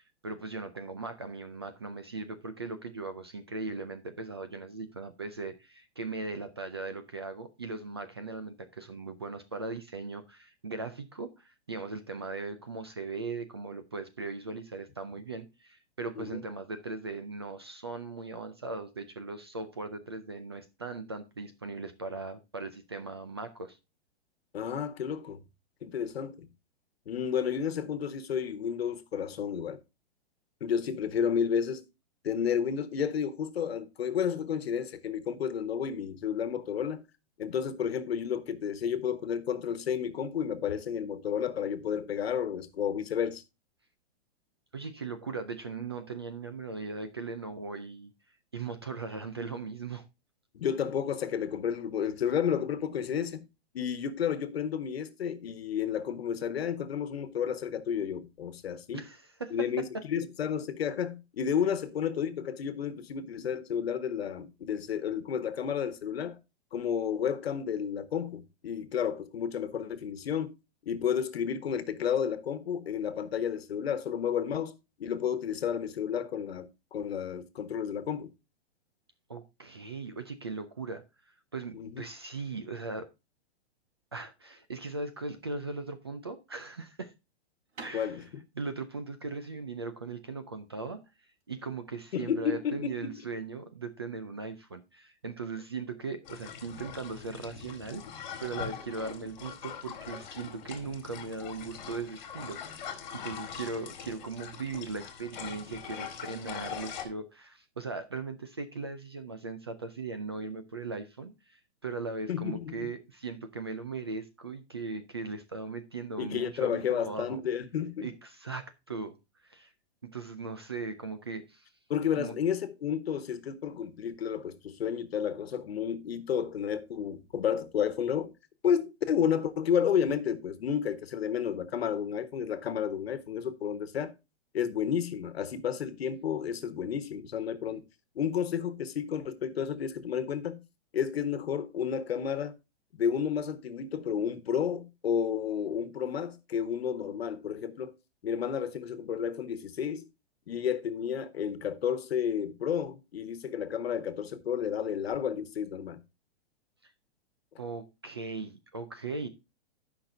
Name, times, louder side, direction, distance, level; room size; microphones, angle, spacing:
voice 1, 0.2-23.8 44.7-48.1 48.5-50.0 58.9-60.0 79.3-81.0 81.5-83.1 84.1-87.1 87.8-88.2 88.6-91.0 91.5-117.4 118.0-119.2 119.4-119.7 120.0-121.7 122.2-122.4 156.8-156.9 157.6-159.3, right 3 dB, 25° right, 0.4 m, -39 dB
voice 2, 24.5-25.4 25.8-26.5 27.1-29.8 30.6-31.8 32.2-37.0 37.4-43.4 50.5-53.5 53.7-59.1 59.5-66.4 66.7-70.6 70.8-74.7 75.0-78.3 81.7-82.0 87.9-88.4 92.1-93.2 112.3-112.9 116.2-118.1 121.9-128.3 128.6-134.1 134.5-137.8 138.1-140.6 140.9-142.6 142.9-147.9 148.2-150.1 150.5-156.0, left 8 dB, 70° left, 1.3 m, -31 dB
sound 1, 86.5-91.5, right 4 dB, 90° right, 3.6 m, -53 dB
sound 2, 96.2-107.1, left 8 dB, 45° left, 1.8 m, -42 dB
16.5 x 5.9 x 2.6 m
hypercardioid pair, 180°, 32 cm